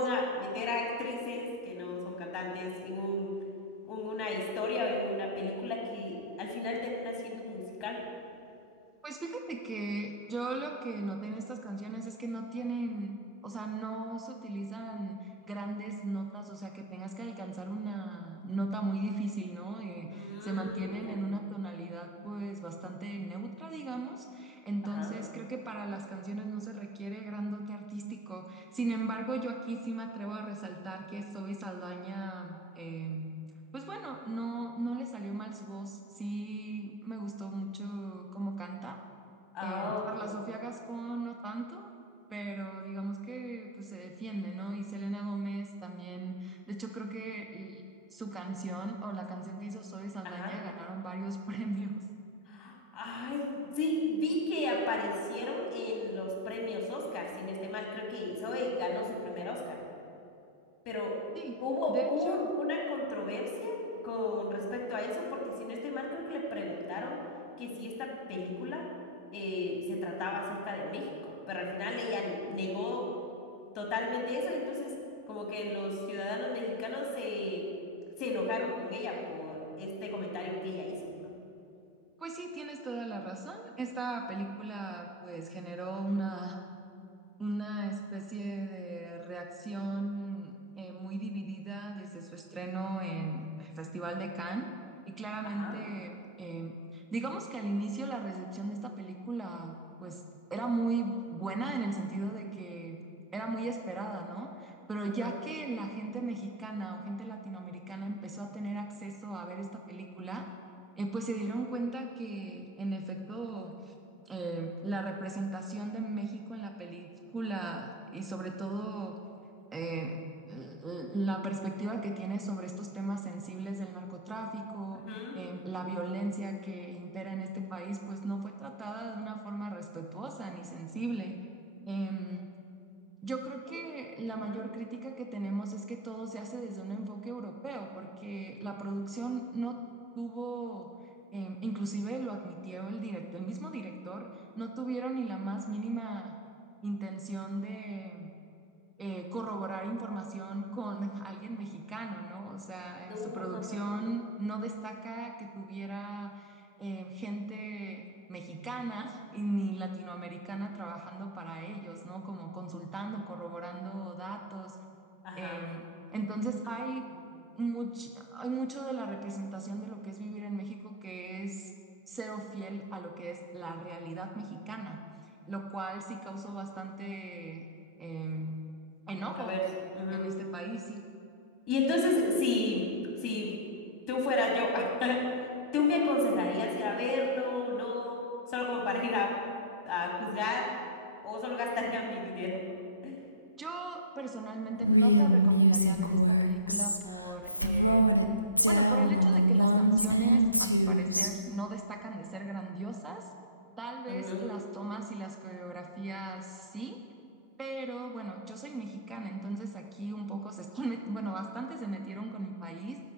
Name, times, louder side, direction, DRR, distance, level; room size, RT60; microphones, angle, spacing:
voice 1, 0.0-3.3 3.9-8.0 20.0-21.1 24.9-25.1 39.5-40.3 50.2-50.5 52.5-59.8 60.9-61.2 61.6-67.2 67.6-68.9 69.3-73.0 73.8-74.9 75.3-77.7 78.2-80.9 81.2-81.3 95.6-95.8 105.2-105.3 125.1-125.4 134.5-134.6 153.0-153.8 165.2-165.6 179.2-179.6 180.0-180.3 181.7-182.9 183.2-183.5 184.1-185.2 185.7-188.2 188.5-189.3 189.9-190.7 191.2-192.6 193.0-193.2 204.1-204.5, left 2 dB, 40° left, 0 dB, 2.0 m, -33 dB
voice 2, 9.0-13.1 13.4-33.3 33.7-39.0 39.6-41.9 42.3-47.8 48.1-52.0 61.4-61.6 61.9-62.5 82.2-86.6 87.4-94.7 95.1-100.2 100.5-103.0 103.3-110.5 111.0-113.9 114.3-119.2 119.7-120.2 120.5-131.4 131.9-132.5 133.2-139.8 140.2-146.4 146.8-148.3 149.0-164.8 165.4-165.8 166.1-167.1 167.6-171.7 172.1-177.6 178.0-178.6 179.1-179.6 180.1-181.0 193.6-198.3 198.6-203.3 203.8-207.0 207.6-213.0, right 2 dB, 15° right, 2 dB, 0.7 m, -38 dB
Female speech woman speaking, 194.8-198.3 198.6-201.3, right 1 dB, 90° left, 0.4 m, -24 dB
13.0 x 5.2 x 4.6 m, 2.6 s
figure-of-eight pair, 90°, 0 cm